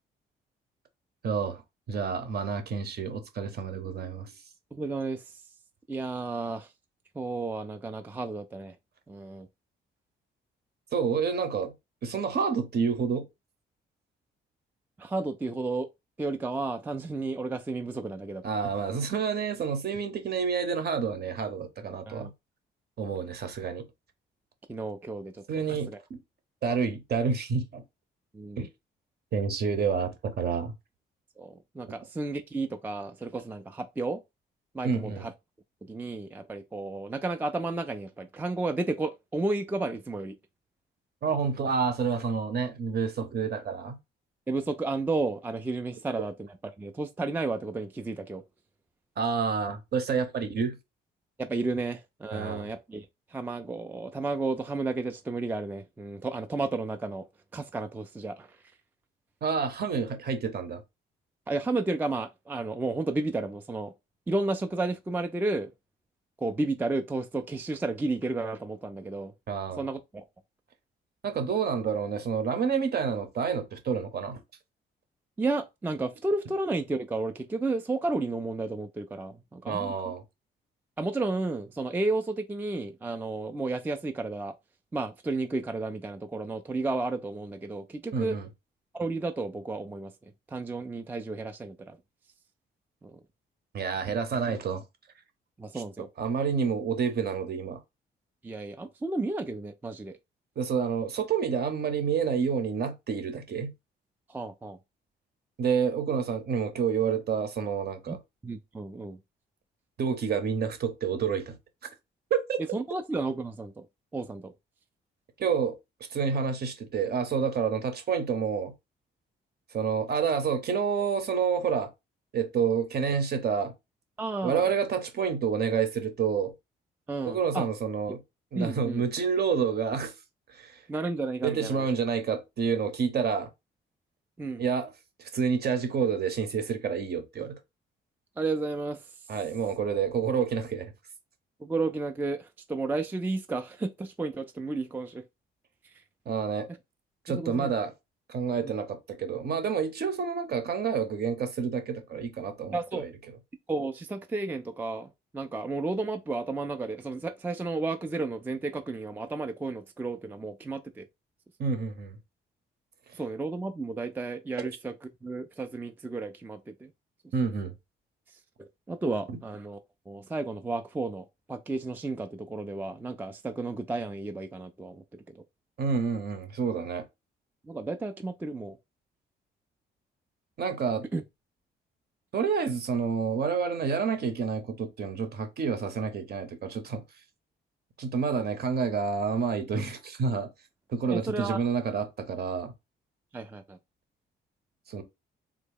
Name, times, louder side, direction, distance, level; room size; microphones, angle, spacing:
voice 1, 1.2-1.6 1.9-4.3 10.9-11.7 12.0-13.3 18.4-22.3 23.0-23.9 25.5-26.2 26.6-27.8 28.6-28.7 29.3-30.7 34.8-35.3 41.2-44.0 49.2-50.8 52.3-52.7 59.4-60.8 69.5-69.8 71.2-74.4 79.7-80.2 88.1-88.4 93.7-94.8 95.7-95.8 96.2-97.8 100.6-103.7 105.6-108.2 110.0-111.6 112.3-112.6 115.4-115.8 116.1-118.7 119.7-121.9 122.3-123.7 124.4-126.5 127.2-128.2 128.5-130.1 130.5-130.8 131.4-133.5 134.6-134.9 135.2-137.6 139.3-140.9 146.3-146.7 147.3-147.9 148.3-153.1 161.6-162.2 167.3-167.7 169.3-169.4 175.8-177.0 180.6-181.0 182.3-187.0 188.0-190.5 190.9-192.7 194.9-195.0, right 6 dB, 55° right, 0.8 m, -29 dB
voice 2, 4.7-5.4 5.9-6.7 7.1-8.8 9.1-9.5 15.0-15.9 16.2-18.4 22.1-22.3 24.7-25.4 25.9-26.0 28.3-28.7 31.4-34.2 34.7-35.3 35.8-40.4 44.5-46.3 46.8-48.4 51.4-57.3 57.5-58.6 61.5-63.9 64.3-65.7 66.4-69.3 69.8-70.3 75.4-80.1 81.0-84.5 84.9-88.4 88.9-90.1 90.5-92.0 93.0-93.2 95.6-96.1 98.4-100.2 104.3-104.8 108.1-108.2 108.4-109.2 112.7-113.9 114.1-114.5 124.2-124.7 127.1-127.7 128.6-129.0 130.9-131.9 134.4-134.6 138.4-139.1 141.6-145.2 147.3-147.7 148.6-148.7 152.7-153.1 153.7-161.1 163.1-166.9 168.6-169.8 170.1-175.4 177.7-178.8 181.1-181.2 191.1-191.6 193.3-193.8, right 3 dB, 10° right, 0.3 m, -32 dB
3.6 x 2.0 x 3.5 m
cardioid pair, 90°, 20 cm